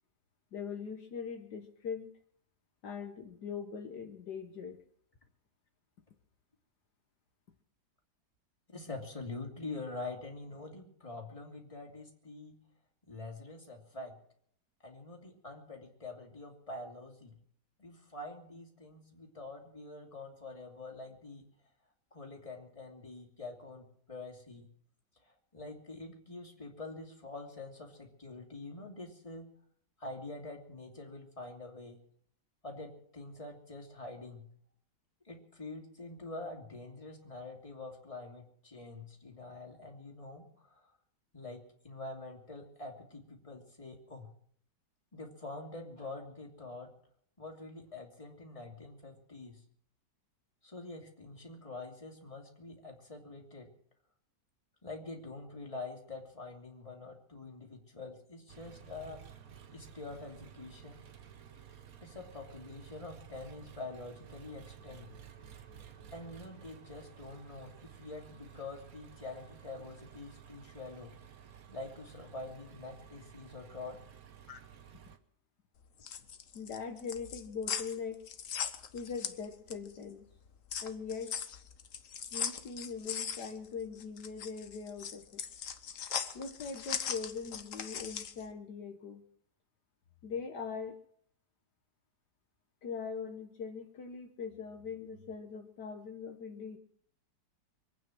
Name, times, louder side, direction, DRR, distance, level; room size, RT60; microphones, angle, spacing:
voice 1, 0.5-2.1 2.8-4.8 74.5-74.6 76.5-78.2 78.9-80.3 80.8-81.4 82.3-85.4 86.3-89.2 90.2-91.0 92.8-96.8, left 5 dB, 70° left, 5 dB, 1.8 m, -41 dB
voice 2, 8.7-12.6 13.1-14.2 14.8-17.4 17.8-21.5 22.1-24.7 25.2-29.5 30.0-32.0 32.6-34.5 35.2-40.9 41.3-44.3 45.1-46.9 47.4-49.6 50.6-53.7 54.8-59.4 59.7-61.0 62.0-65.1 66.1-71.1 71.7-74.0, left 2 dB, 20° left, 0 dB, 2.9 m, -46 dB
Engine, 58.5-75.2, right 8 dB, 60° right, 1.4 m, -54 dB
sound 1, 75.8-80.0 80.3-88.4, left 7 dB, 55° left, 1.2 m, -39 dB
25.0 x 9.2 x 6.2 m, 0.64 s
omnidirectional pair, 1.9 m